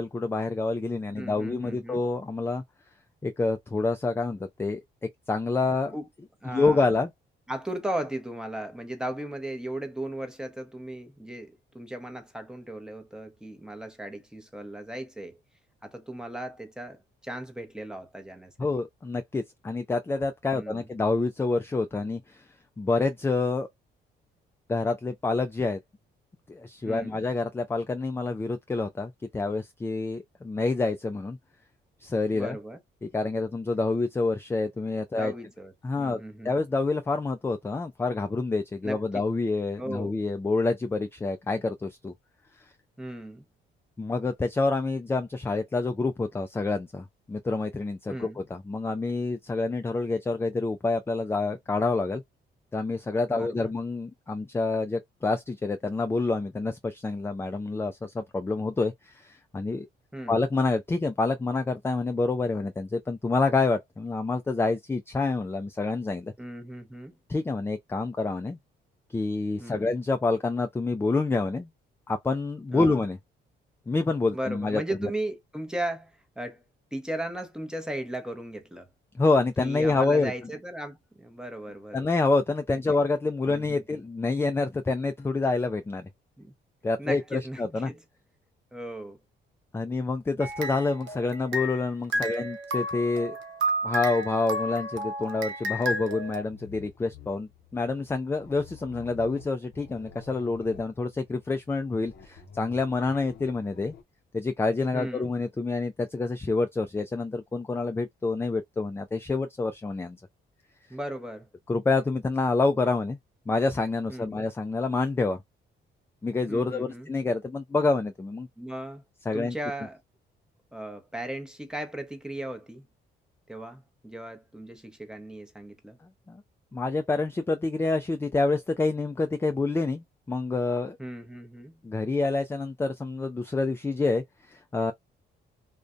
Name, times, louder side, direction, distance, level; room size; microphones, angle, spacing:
voice 1, 0.0-2.6 3.2-4.8 5.3-6.0 6.4-7.1 18.6-22.4 22.8-23.7 24.7-25.8 26.5-31.4 32.0-32.6 33.0-35.3 35.8-42.1 44.0-52.2 52.7-59.9 60.3-66.3 67.3-68.6 69.1-71.7 72.1-73.2 73.9-75.1 79.1-80.3 81.9-86.1 86.8-87.9 89.7-93.4 93.8-103.9 104.3-110.2 111.7-113.2 113.5-115.4 116.2-118.5 119.3-119.6 126.3-126.4 126.7-131.0 131.8-134.9, left 3 dB, 10° left, 0.3 m, -27 dB
voice 2, 1.2-2.0 5.9-6.1 6.4-6.9 7.5-15.4 15.8-18.5 20.5-20.9 26.9-27.2 32.3-32.8 35.1-36.5 38.8-39.0 39.8-40.1 43.0-43.4 48.1-48.4 53.3-53.7 60.1-60.4 66.4-67.1 69.6-69.9 72.7-73.0 74.3-76.6 76.9-78.9 79.6-82.1 82.9-83.0 83.5-84.0 86.4-86.5 87.0-88.0 88.7-89.2 92.1-92.3 104.9-105.3 110.9-111.5 114.1-114.4 116.5-117.1 118.6-119.0 119.3-120.0 120.7-122.8 123.5-126.0 131.0-131.8, right 1 dB, 5° right, 0.7 m, -37 dB
sound 1, 90.4-91.9 92.1-96.4, right 1 dB, 70° right, 0.7 m, -31 dB
sound 2, 95.9-104.0, left 6 dB, 55° left, 0.6 m, -50 dB
2.5 x 2.1 x 2.4 m
cardioid pair, 90°, 20 cm